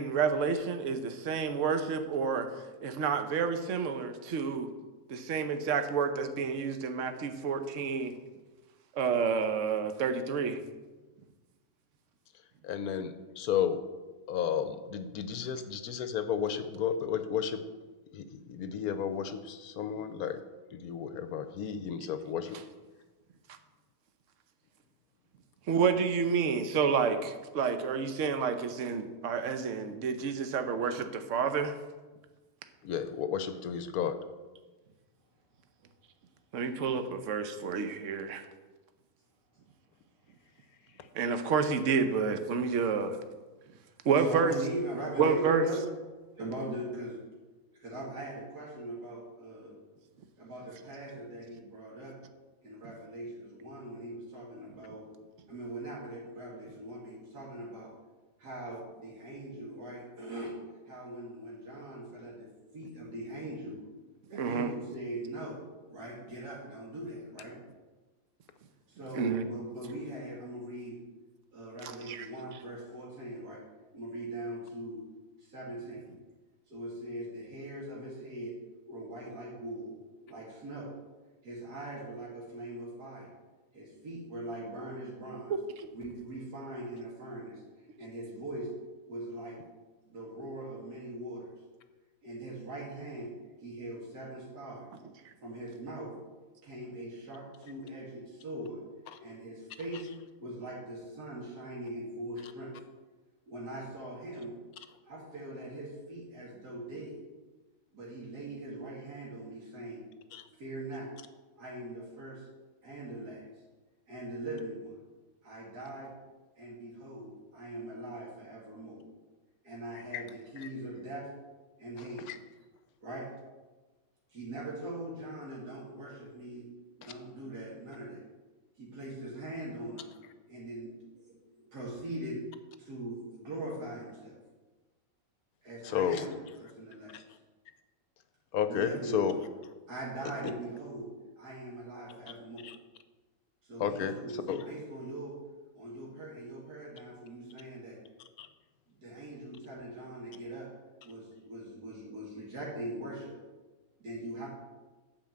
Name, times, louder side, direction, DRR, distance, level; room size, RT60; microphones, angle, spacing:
voice 1, 0.0-2.5 2.8-4.7 5.1-8.2 8.9-10.6 25.7-31.7 36.5-38.4 41.1-43.2 44.0-44.5 45.2-45.7 64.3-64.7 69.1-69.4 71.8-72.3 85.8-85.9, right 5 dB, 55° right, 8 dB, 1.0 m, -29 dB
voice 2, 12.6-13.8 14.3-17.6 18.1-20.4 20.7-22.6 32.8-34.1 110.3-110.4 120.1-120.2 120.6-120.7 122.3-122.4 127.0-127.1 135.8-136.2 137.1-137.2 138.5-139.3 142.6-142.8 143.8-144.1 144.5-144.7 148.4-148.5, left 8 dB, 70° left, 10 dB, 1.1 m, -32 dB
voice 3, 44.1-45.8 46.4-47.2 47.8-49.7 50.4-52.1 52.6-55.1 55.5-57.9 58.4-60.5 60.9-62.5 62.7-63.8 64.3-65.6 65.9-67.5 68.9-71.0 71.5-73.6 73.9-75.0 75.4-76.1 76.7-78.5 78.9-79.9 80.3-80.9 81.4-83.3 83.7-85.6 85.9-87.6 88.0-88.7 89.1-89.6 90.1-91.5 92.2-93.3 93.6-94.9 95.4-96.1 96.6-98.8 99.2-100.1 100.4-102.7 103.5-104.5 105.0-107.2 107.9-110.0 110.6-111.1 111.6-112.4 112.8-113.5 114.1-115.0 115.4-116.1 116.6-119.0 119.6-121.2 121.8-122.3 123.0-123.3 124.3-126.6 127.0-128.2 128.8-130.1 130.5-130.9 131.3-131.4 131.7-132.4 132.9-134.4 135.6-136.3 136.6-137.2 138.7-139.3 139.9-141.1 141.4-142.6 143.6-145.3 145.7-148.0 149.0-150.7 151.0-153.4 154.0-154.5, right 1 dB, 75° right, -6 dB, 2.6 m, -41 dB
8.9 x 5.1 x 7.5 m, 1.2 s
omnidirectional pair, 1.7 m